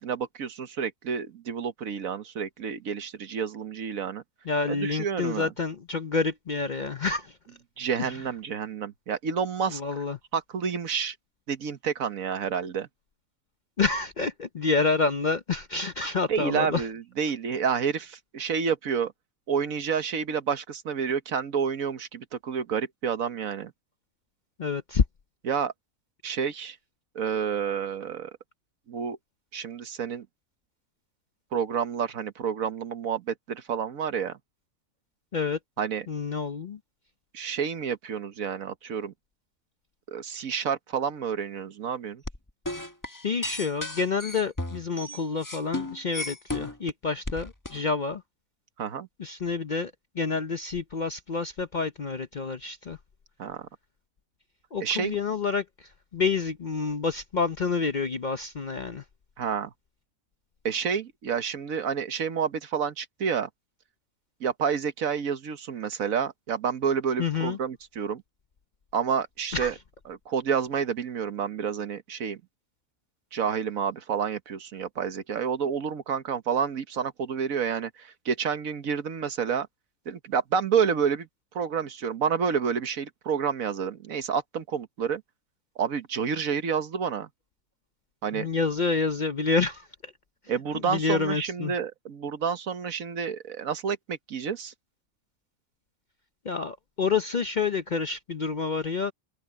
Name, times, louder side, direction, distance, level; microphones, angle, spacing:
voice 1, 0.0-4.2 4.7-5.5 7.8-10.0 10.3-11.1 11.5-12.9 16.3-19.1 19.5-23.7 25.4-25.7 26.2-26.8 27.1-28.4 28.9-29.2 29.5-30.3 31.5-34.4 35.8-36.1 37.3-39.1 40.1-42.2 48.8-49.1 53.4-53.7 54.8-55.2 59.4-59.7 60.6-63.5 64.4-68.2 68.9-69.7 70.1-72.4 73.3-79.7 80.0-81.3 81.5-85.2 85.8-87.3 88.2-88.5 90.5-94.7, right 7 dB, 75° right, 1.6 m, -29 dB
voice 2, 4.5-7.4 8.0-8.2 9.7-10.2 13.8-16.8 24.6-25.0 35.3-35.6 36.1-36.8 43.2-48.2 49.2-53.0 54.7-59.0 67.2-67.6 69.5-69.7 88.3-90.1 90.8-91.7 96.4-99.1, left 4 dB, 45° left, 0.6 m, -28 dB
sound 1, 42.2-46.9 47.2-47.8, left 1 dB, 15° left, 1.3 m, -34 dB
omnidirectional pair, 1.5 m